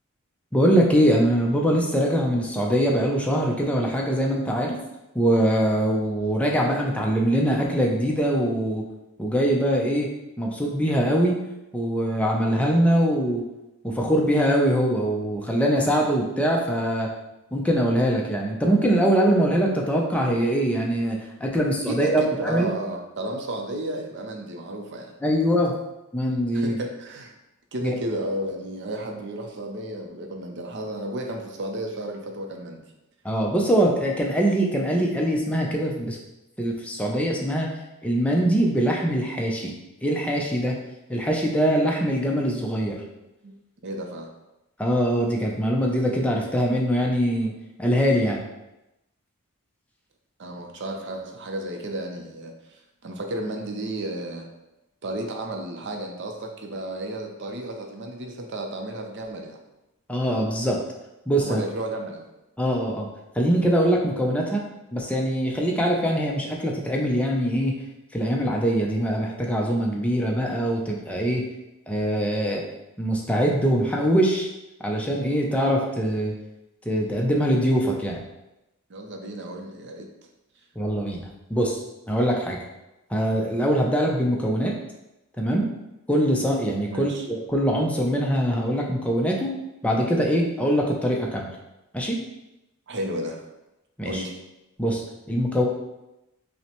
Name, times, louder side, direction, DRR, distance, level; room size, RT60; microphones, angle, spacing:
voice 1, 0.5-4.8 5.1-8.8 9.2-10.1 10.4-11.4 11.7-13.4 13.8-17.1 17.5-22.7 25.2-25.7 26.1-26.8 27.8-27.9 33.2-36.2 36.6-37.7 38.0-39.7 40.0-40.8 41.1-43.0 44.8-47.5 47.8-48.4 60.1-60.8 61.3-61.6 62.6-63.1 63.4-64.6 64.9-67.7 68.1-71.5 71.9-72.6 73.0-74.5 74.8-76.3 76.9-78.2 80.8-81.2 81.5-81.8 82.1-82.6 83.1-84.7 85.4-85.7 86.1-89.5 89.8-91.5 91.9-92.2 94.0-94.2 94.8-95.0 95.3-95.7, equal, 5° left, -1 dB, 0.5 m, -23 dB
voice 2, 21.9-25.1 26.5-27.4 27.7-32.8 43.4-43.5 43.8-44.3 50.4-54.5 55.0-59.6 61.4-62.2 78.9-80.1 86.9-87.3 92.9-93.4 94.0-94.4, right 1 dB, 55° right, 2 dB, 0.6 m, -33 dB
5.6 x 2.1 x 2.9 m, 0.95 s
head